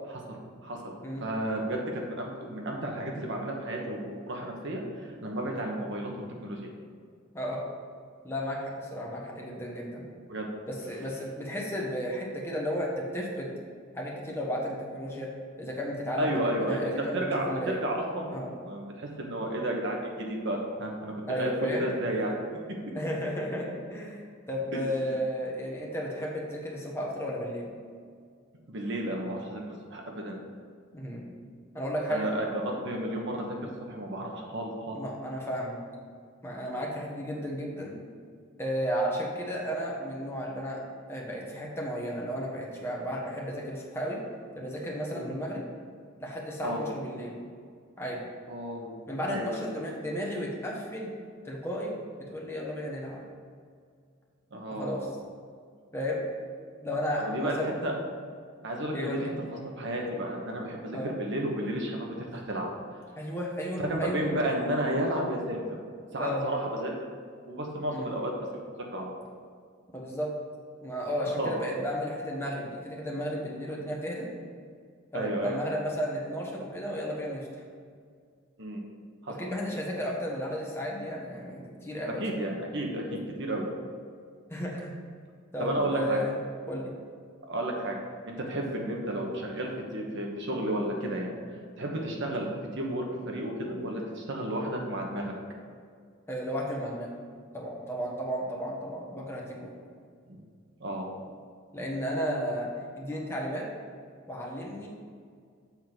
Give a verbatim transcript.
حصل، حصل. إمم. فبجد كانت من أمت من أمتع الحاجات اللي باعملها في حياتي وراحة نفسية، لمّا أبعد عن الموبايلات والتكنولوجيا. آه. لأ معاك حق الصراحة، معاك حق جدًا، جدًا. بجد. بس بس بتحس بحتّة كده اللي هو أنت بتفقد حاجات كتير لو بعدت عن التكنولوجيا، إذا كان بتتعلم أيوه، أيوه، أيوه. أنت بترجع بتشوف الآية بترجع آه. أصلًا بتحس إن هو إيه ده يا جدعان إيه الجديد بقى، فاهم؟ أنا كنت أيوه خايف كل ده فاهم. إزاي يعني؟ طب يعني أنت بتحب تذاكر الصبح أكتر والّا بالليل؟ بالليل، أنا ما باعرفش أذاكر الصبح أبدًا. اهم. أنا أقول لك حاجة أنا جرّبت مليون مرّة أذاكر الصبح ما باعرفش خالص، خالص. ما أنا فاهمك. ما أنا معاك في الحتّة دي جدًا، جدًا. آآ علشان كده أنا من النوع اللي أنا آآ بقيت في حتّة معيّنة، اللي هو أنا ما بقيتش ب ب باحب أذاكر الصبح أوي، فباذاكر مثلًا من المغرب لحد الساعة آه. اتناشر بالليل عادي. آه. من بعد أيوه، اتناشر أيوه. دما دماغي بتقفّل تلقائي، بتقول لي يالّا بينا نلعب. آه. فخلاص، فاهم؟ لو أنا ما دي بقى مثلًا الحتّة عايز أقول لك إن إيه دي قُل لي. الحتّة الفاصلة في حياتي بقى، إن أنا باحب أذاكر آه. بالليل وبالليل الشباب بتفتح تلعب. أيوه، أيوه، فأنا ما أيوه. بين بقى إن أنا يا ألعب يا أذاكر، ساعات آه. صراحة باذاكر، وبس معظم إمم. الأوقات باسيب المذاكرة على طول. ما بالضبط. ما آه، عشان كده آه. بقيت باعمل حتّة المغرب دي، كده، كده المغرب بالليل والدنيا بتهدى، أيوه، فبيبقى أيوه. المغرب مثلًا اتناشر وكده ويالّا بينا نفتح. إمم. وأكيد حصل. ما حدش هيذاكر أكتر من عدد الساعات دي يعني، يعني ده كتير أوي أكيد أصلًا. يعني، أكيد، أكيد كتير أوي. طب أنا طب أقول لك حاجة قُل لي. أقول لك حاجة، أنت تحب إن أنت لو شغّال في ت في في شغل والّا كده يعني، تحب تشتغل في team work فريق وكده، والّا أنت تشتغل لوحدك مع دماغك؟ آآ لوحدي ومع دماغي. طبعًا، طبعًا، طبعًا، طبعًا، طبعًا. باكره الteamwork. إمم. آه. لإن أنا ادّيني التعليمات وعلّمني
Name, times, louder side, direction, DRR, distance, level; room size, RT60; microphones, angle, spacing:
voice 1, 0.3-4.8 5.2-6.1 6.4-6.6 10.3-10.5 16.2-18.3 18.7-22.3 28.7-30.3 32.1-35.0 45.1-45.3 46.6-46.8 48.5-48.9 49.3-49.9 54.5-55.1 57.2-57.9 58.6-59.3 59.8-62.1 62.3-62.7 63.8-65.6 66.1-66.9 67.4-69.1 71.4-71.6 75.1-75.6 78.6-78.8 79.2-79.3 82.2-83.7 85.6-86.2 87.5-88.0 88.4-91.3 91.8-95.3 100.3-100.4 100.8-101.1, right 1 dB, 60° right, 0 dB, 1.2 m, -32 dB
voice 2, 8.2-10.1 10.6-13.5 13.9-15.3 15.6-17.8 18.2-18.5 21.3-21.9 22.9-27.7 30.9-31.3 31.7-32.3 34.9-35.8 36.4-38.0 38.6-40.8 41.1-44.2 44.6-45.7 46.2-47.4 48.0-48.2 49.1-51.2 51.4-51.9 52.3-53.2 54.8-55.1 55.9-56.3 56.8-57.7 58.9-59.3 60.9-61.1 63.2-64.2 66.2-66.4 67.9-68.1 69.9-70.3 70.8-74.3 75.1-77.6 79.3-82.2 84.5-84.9 85.5-86.4 86.7-86.9 96.3-97.1 97.5-99.7 101.7-102.7 103.0-103.7 104.3-104.9, equal, 10° left, -2 dB, 1.2 m, -33 dB
7.3 x 3.7 x 6.1 m, 2.1 s
head